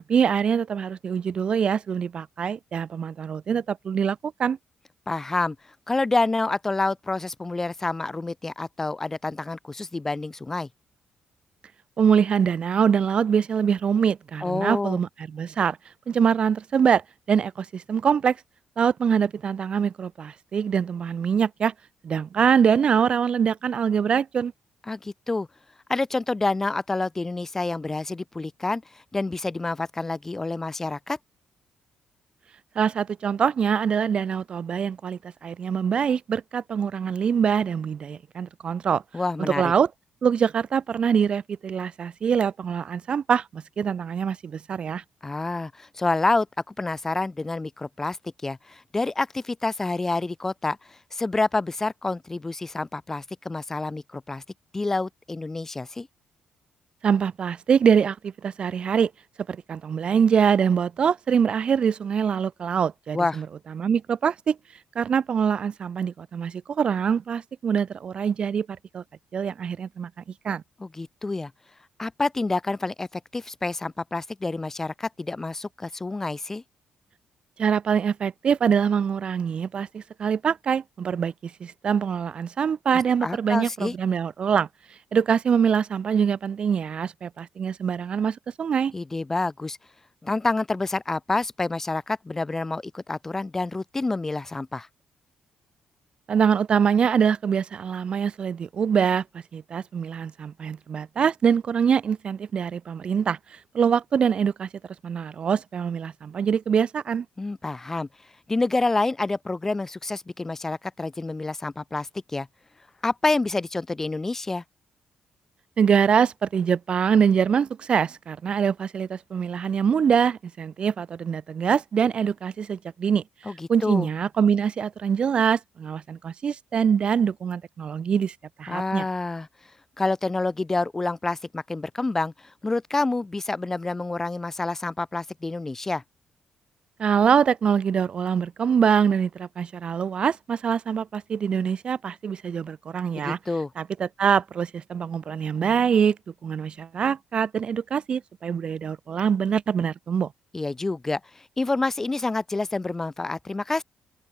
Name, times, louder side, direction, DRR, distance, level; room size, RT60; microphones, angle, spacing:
voice 1, 0.0-4.6 12.0-15.8 16.1-18.4 18.8-21.7 22.0-24.5 32.7-39.0 39.4-39.9 40.2-45.0 57.0-59.1 59.5-63.5 63.7-64.6 64.9-69.0 69.3-70.1 70.4-70.6 77.6-84.7 85.1-88.9 96.3-104.7 105.0-107.2 115.8-123.2 123.7-129.1 137.0-143.4 143.8-146.2 146.4-150.3, right 7 dB, 40° right, 1.5 m, -24 dB
voice 2, 5.1-5.6 5.9-10.7 14.4-15.0 24.9-25.5 25.9-31.2 39.1-39.7 45.2-48.2 48.4-54.4 54.7-56.1 63.1-63.4 70.8-71.5 72.0-76.6 83.2-83.9 88.9-89.8 90.2-94.9 107.4-108.1 108.5-112.5 113.0-114.6 123.4-124.1 128.7-129.5 130.0-136.0 143.1-143.7 150.5-153.8, left 3 dB, 15° left, 1.6 m, -28 dB
open air
cardioid pair, 165°, 3 cm